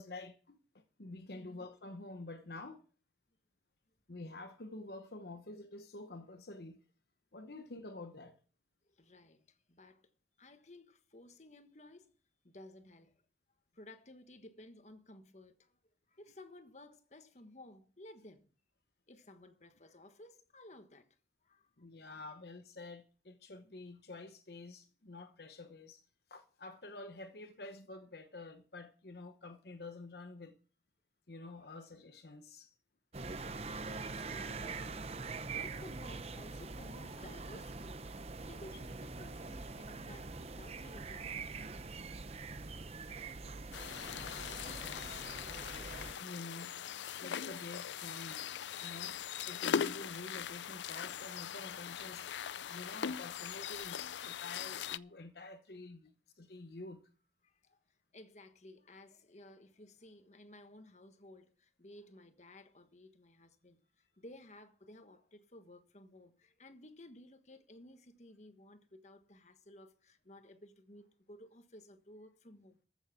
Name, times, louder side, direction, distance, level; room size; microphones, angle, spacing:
voice 1, 0.0-2.8 4.1-6.8 7.3-8.4 21.8-26.0 26.3-30.6 31.3-32.7 42.5-42.9 43.4-43.6 44.1-45.3 46.2-46.7 47.2-48.5 48.8-49.2 49.5-52.3 52.6-56.1 56.4-57.0, left 2 dB, 60° left, 1.0 m, -49 dB
voice 2, 1.3-1.6 8.8-10.1 10.4-12.1 12.4-13.1 13.7-15.8 16.1-18.5 19.1-21.1 21.4-21.7 31.4-31.5 33.5-38.0 38.4-41.4 57.4-57.8 58.1-72.8, left 1 dB, 40° left, 1.3 m, -56 dB
sound 1, 33.1-46.1, right 4 dB, 35° right, 0.7 m, -44 dB
sound 2, 43.7-55.0, left 8 dB, 85° left, 0.5 m, -40 dB
14.0 x 7.2 x 6.1 m
head